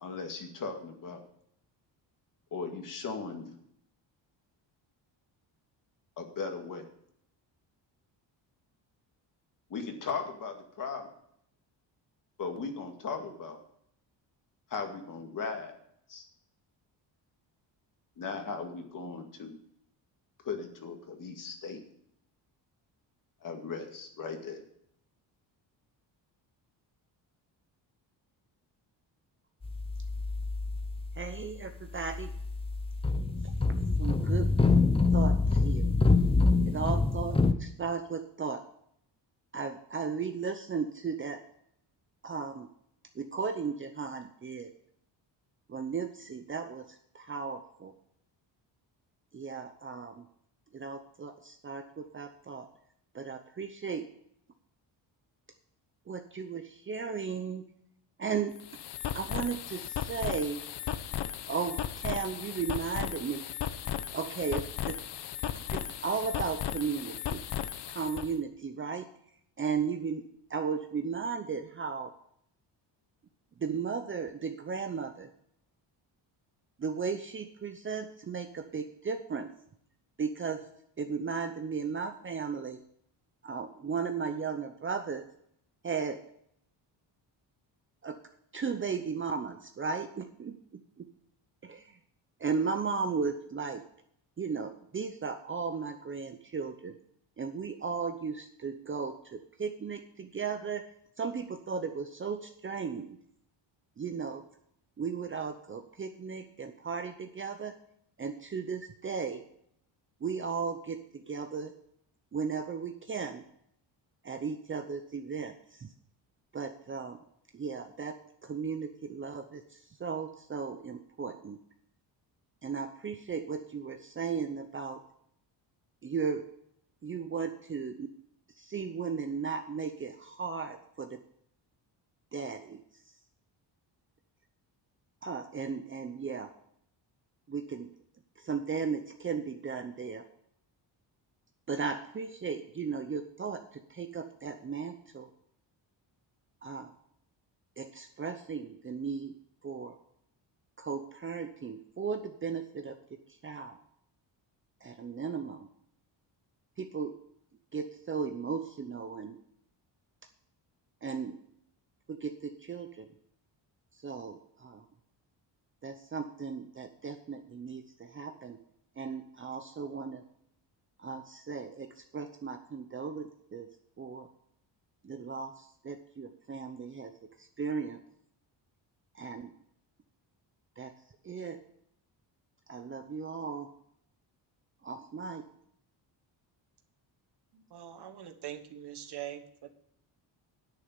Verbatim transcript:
unless you're talking about, or you're showing a better way. We can talk about the problem, but we're going to talk about how we're going to rise, not how we're going to put into a police state. I rest right there. Hey, everybody. Some good thoughts here. It all thought, starts with thought. I, I re-listened to that um, recording Jahan did from Nipsey. That was powerful. Yeah, um, it all thought, starts with our thought. But I appreciate what you were sharing. And I wanted to say, oh, Tam, you reminded me, okay, it's, it's, it's all about community, community, right? And you, re, I was reminded how the mother, the grandmother, the way she presents make a big difference, because it reminded me in my family, uh, one of my younger brothers had a, two baby mamas, right? And my mom was like, you know, these are all my grandchildren. And we all used to go to picnic together. Some people thought it was so strange. You know, we would all go picnic and party together. And to this day, we all get together whenever we can at each other's events. But um, yeah, that community love is so, so important. And I appreciate what you were saying about your, you want to see women not make it hard for the daddies. Uh, and, and yeah, we can, some damage can be done there. But I appreciate, you know, your thought to take up that mantle, uh, expressing the need for co-parenting for the benefit of the child at a minimum. People get so emotional and and forget the children. So um, that's something that definitely needs to happen. And I also want to uh, say, express my condolences for the loss that your family has experienced. And that's it. I love you all. Off mic. Well, I want to thank you, Miss J, for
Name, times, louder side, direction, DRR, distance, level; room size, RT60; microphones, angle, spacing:
voice 1, 0.0-1.2 2.5-3.5 6.2-6.8 9.7-11.1 12.4-13.6 14.7-15.7 16.1-16.2 18.2-19.6 20.4-21.8 23.4-24.6, left 5 dB, 45° left, 4 dB, 2.1 m, -37 dB
sound 1, 29.6-31.6 31.9-37.5, left 3 dB, 10° left, 0.6 m, -26 dB
voice 2, 31.1-32.3 34.0-34.5 35.1-35.9 36.7-38.6 39.5-41.4 42.2-42.7 43.1-44.7 45.7-47.9 49.3-50.3 50.7-52.7 53.1-54.1 56.1-57.6 58.2-58.5 59.1-60.6 61.5-63.4 64.1-65.0 65.5-67.4 67.9-69.1 69.6-70.2 70.5-72.1 73.6-75.3 76.8-79.5 80.2-80.6 81.0-82.8 83.4-85.2 85.8-86.2 88.0-88.2 88.5-91.1 91.6-92.0 92.4-93.8 94.4-97.0 97.4-100.9 101.2-103.2 104.0-104.4 105.0-107.8 108.2-109.4 110.2-111.7 112.3-113.4 114.2-115.9 116.5-117.2 117.5-121.6 122.6-125.0 126.0-126.4 127.0-128.1 128.6-131.2 132.3-132.8 133.1-133.2 135.2-136.5 137.5-137.9 138.4-140.3 141.7-145.3 146.6-146.9 147.8-149.3 149.6-149.9 150.8-153.0 153.4-153.8 154.8-155.7 156.8-157.1 157.7-159.4 161.0-161.4 162.1-163.1 164.0-164.9 165.8-168.6 169.0-170.2 171.0-173.7 174.0-174.3 175.0-177.1 177.4-178.0 179.1-179.5 180.8-180.9 181.2-181.6 182.7-183.7 184.8-185.4, right 5 dB, 25° right, 7 dB, 0.7 m, -36 dB
sound 2, 58.5-68.3, left 10 dB, 60° left, 0.9 m, -36 dB
voice 3, 187.7-189.4, right 12 dB, 60° right, 8 dB, 1.4 m, -42 dB
10.0 x 9.1 x 5.4 m, 0.69 s
cardioid pair, 155°, 45 cm